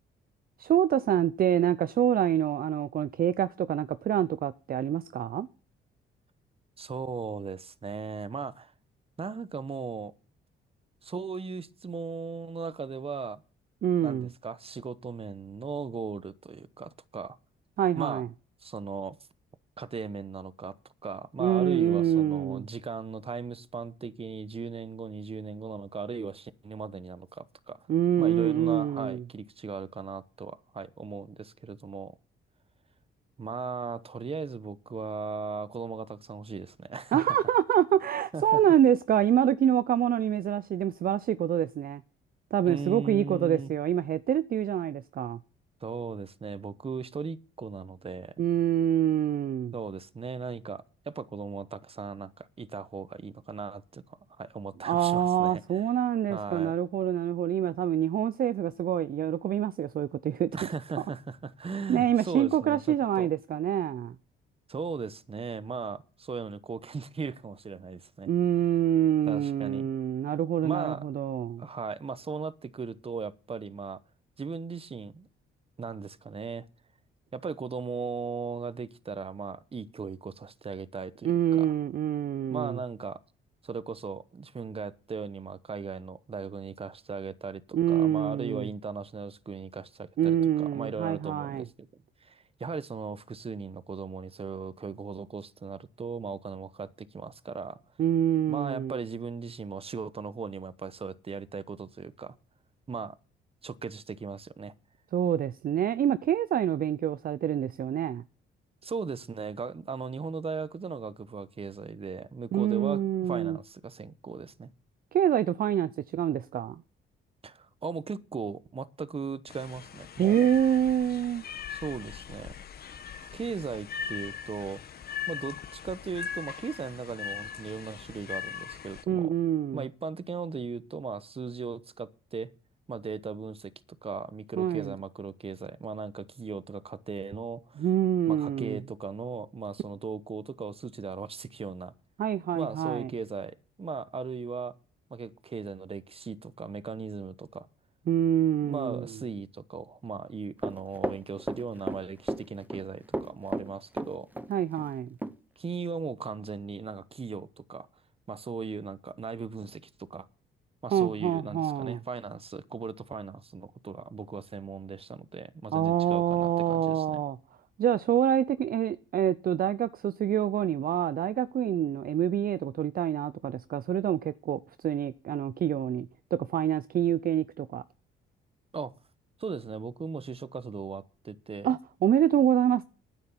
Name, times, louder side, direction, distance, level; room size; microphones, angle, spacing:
voice 1, 0.6-5.5 13.8-14.3 17.8-18.3 21.4-22.6 27.9-29.2 37.1-42.0 42.5-45.4 48.4-49.7 54.8-60.7 61.9-64.2 68.3-71.6 81.2-82.8 87.7-88.7 90.2-91.7 98.0-98.9 105.1-108.2 112.5-113.6 115.1-116.8 120.2-121.4 129.1-129.8 134.6-134.9 137.8-138.8 142.2-143.1 148.1-149.1 154.5-155.2 160.9-162.0 165.7-167.4 167.8-177.8 181.6-182.8, right 10 dB, 45° right, 0.5 m, -26 dB
voice 2, 6.8-8.7 9.2-10.1 11.0-13.4 14.0-17.4 18.0-18.2 18.6-19.2 19.8-20.7 21.0-27.9 28.2-32.2 33.4-37.4 38.3-38.6 42.6-43.7 45.8-48.3 49.7-55.6 56.3-56.7 60.5-63.6 64.7-68.3 69.3-69.9 70.6-71.0 71.6-74.0 74.4-75.3 75.8-76.7 77.3-81.3 81.6-81.7 82.5-83.2 83.6-91.7 92.2-97.8 98.5-102.3 102.9-103.2 103.6-104.7 108.8-114.7 117.4-120.4 121.7-122.5 123.3-124.8 125.3-129.3 129.7-132.5 132.9-133.7 134.0-137.9 138.3-141.9 142.5-144.7 145.1-147.7 148.6-154.3 155.6-157.9 158.3-160.3 160.8-167.2 178.7-178.9 179.4-181.7, right 5 dB, 30° right, 0.9 m, -37 dB
sound 1, 119.5-129.0, left 7 dB, 50° left, 1.0 m, -40 dB
Run, 150.6-152.0 152.3-152.8 153.1-154.5 154.8-154.9 155.2-155.3, right 1 dB, 10° right, 0.7 m, -33 dB
9.6 x 9.2 x 7.1 m
cardioid pair, 90°, 20 cm